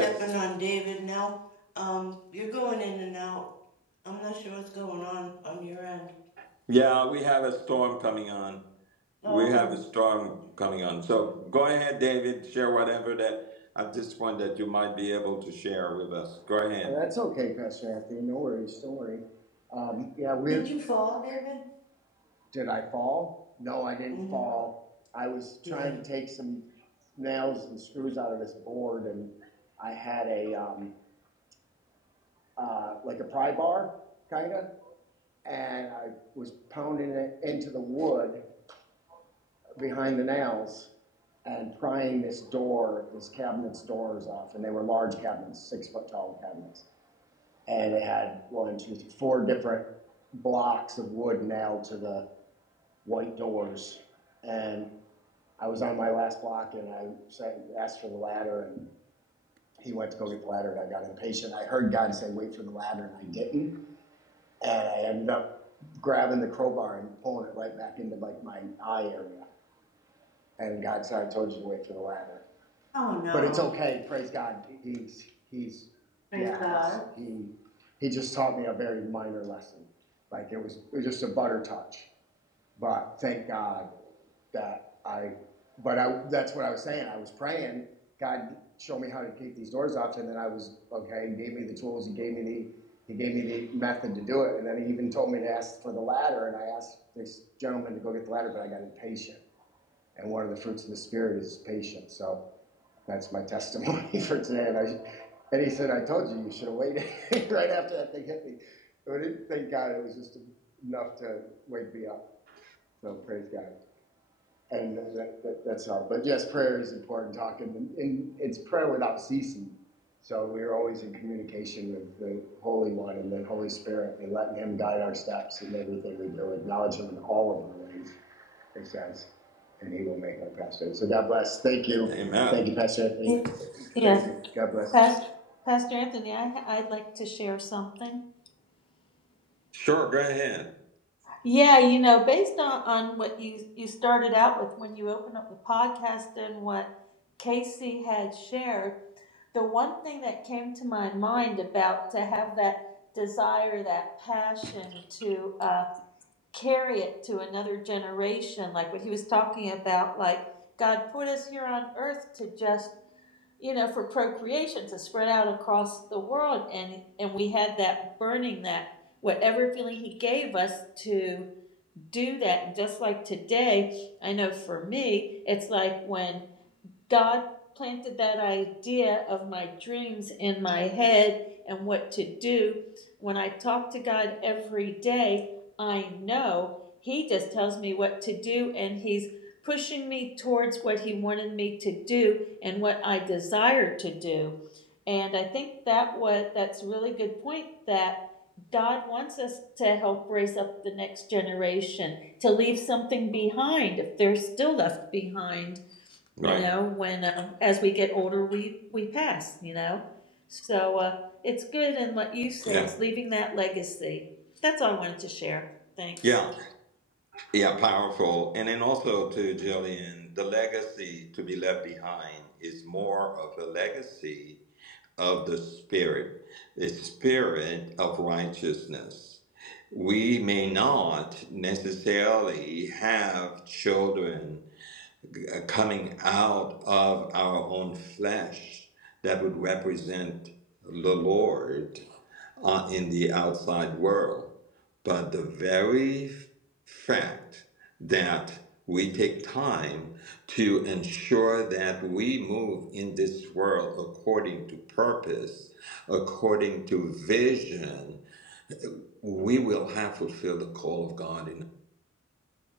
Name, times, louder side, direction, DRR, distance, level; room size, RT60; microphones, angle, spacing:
voice 1, 0.0-1.3 1.8-3.4 4.0-6.1 9.2-9.8 20.5-21.6 24.1-24.4 25.7-25.9 72.9-73.6 76.3-77.0, equal, 40° left, 0 dB, 1.8 m, -32 dB
voice 2, 6.4-8.6 9.3-13.4 13.8-16.9 132.1-132.5 139.7-140.7 154.6-154.7 206.4-206.7 212.7-212.9 216.2-216.7 217.3-224.5 224.8-238.8 239.2-240.4 240.8-244.5 245.0-246.4 246.9-247.6 248.0-248.6 248.9-258.2 258.4-261.6, right 3 dB, 50° right, 7 dB, 0.7 m, -28 dB
voice 3, 16.8-19.2 19.7-20.6 22.5-23.3 23.6-24.7 25.1-26.6 27.2-29.3 29.8-30.9 32.6-33.9 34.3-34.9 35.4-38.4 38.7-38.8 39.1-39.2 39.6-40.9 41.4-46.7 47.7-49.8 50.3-52.2 53.1-54.0 54.4-54.9 55.6-58.8 59.8-63.7 64.6-65.4 65.9-69.4 70.6-72.4 73.3-75.3 75.5-75.8 76.4-76.8 77.2-77.5 78.0-79.8 80.3-82.0 82.8-84.0 84.5-84.8 85.0-85.4 85.8-87.8 88.2-92.7 93.1-99.4 100.2-102.4 103.1-110.5 110.8-112.2 113.0-113.7 114.7-119.7 120.2-129.3 129.8-132.3 132.5-133.3 134.0-134.9, right 2 dB, 15° right, 5 dB, 0.8 m, -32 dB
voice 4, 135.7-138.2 141.3-146.9 147.4-148.9 149.5-152.8 153.2-155.9 156.5-160.4 160.8-162.9 163.6-168.8 169.2-171.4 172.1-176.4 177.1-177.4 177.8-181.3 181.7-182.8 183.2-185.4 185.8-186.7 187.0-189.3 189.6-194.5 195.1-198.1 198.7-202.1 202.4-205.8 206.4-210.0 210.5-211.1 211.4-214.2 214.6-215.6 216.0-216.3, left 2 dB, 25° left, 7 dB, 0.7 m, -27 dB
7.5 x 5.1 x 5.3 m, 0.72 s
head